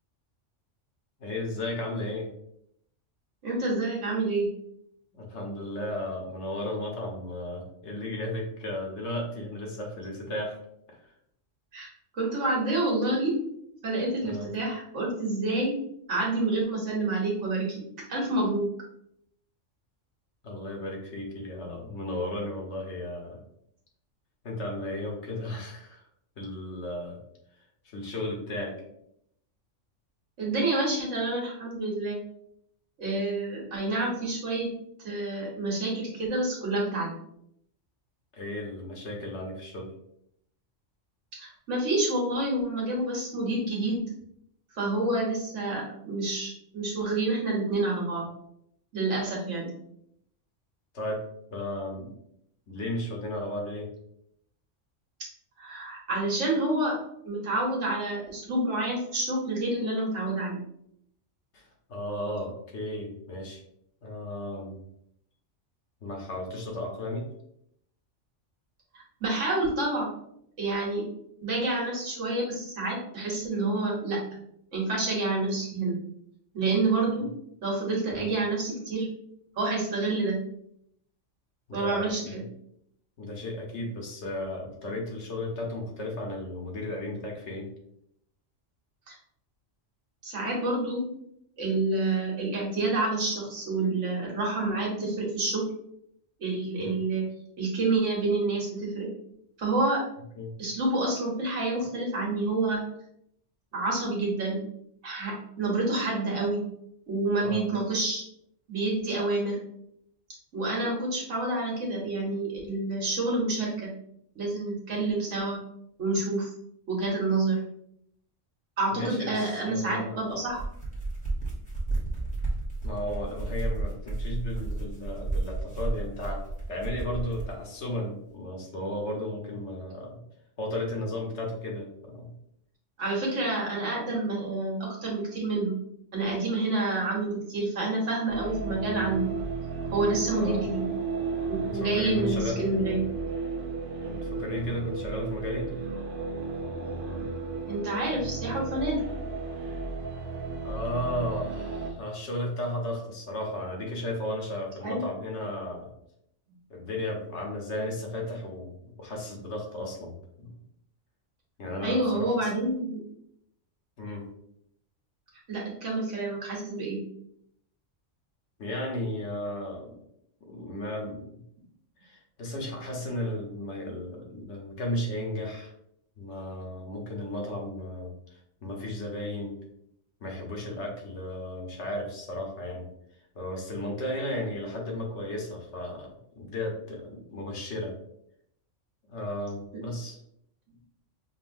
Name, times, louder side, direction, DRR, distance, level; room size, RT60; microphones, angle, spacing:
voice 1, 1.2-2.3 5.1-10.6 10.9-11.1 14.2-14.5 20.4-23.4 24.4-26.1 26.4-27.2 27.8-28.7 38.3-39.9 50.9-51.2 51.5-52.1 52.7-53.9 61.5-63.6 64.0-64.8 66.0-67.3 78.2-78.3 81.7-82.5 83.2-87.7 96.8-97.0 100.4-100.6 107.4-107.6 118.9-120.4 122.8-126.4 126.7-130.2 130.6-132.3 133.0-133.2 140.4-140.6 141.6-142.6 144.1-145.7 150.6-155.9 156.7-160.6 161.6-162.5 164.0-164.2 168.6-170.0 170.5-171.4 172.0-175.7 176.2-179.5 180.2-182.9 183.3-187.9 189.1-190.2, left 1 dB, 70° left, 0 dB, 1.2 m, -34 dB
voice 2, 3.4-4.5 11.7-11.9 12.2-13.3 13.8-15.7 16.1-17.8 18.1-18.7 30.4-32.2 33.0-34.7 35.0-37.1 41.4-44.0 44.8-48.2 48.9-49.7 55.6-57.0 57.2-60.6 69.2-70.1 70.6-71.0 71.4-74.2 74.7-76.0 76.5-77.3 77.6-79.1 79.5-80.4 81.7-82.4 89.1-89.2 90.2-91.0 91.6-95.7 96.4-97.3 97.6-99.1 99.6-100.0 100.6-102.8 103.7-104.6 105.0-106.6 107.1-108.2 108.7-109.6 110.5-113.9 114.3-115.6 116.0-116.5 116.9-117.6 118.8-120.6 133.0-135.8 136.1-139.3 139.9-140.9 141.5-143.1 147.7-149.0 154.8-155.0 161.8-163.0 165.5-167.0, right 2 dB, 80° right, -2 dB, 1.5 m, -28 dB
sound 1, 120.4-127.6, right 2 dB, 5° left, 1.0 m, -32 dB
sound 2, 138.3-151.9, right 4 dB, 60° right, 0.6 m, -34 dB
5.4 x 2.6 x 2.6 m, 0.74 s
omnidirectional pair, 1.2 m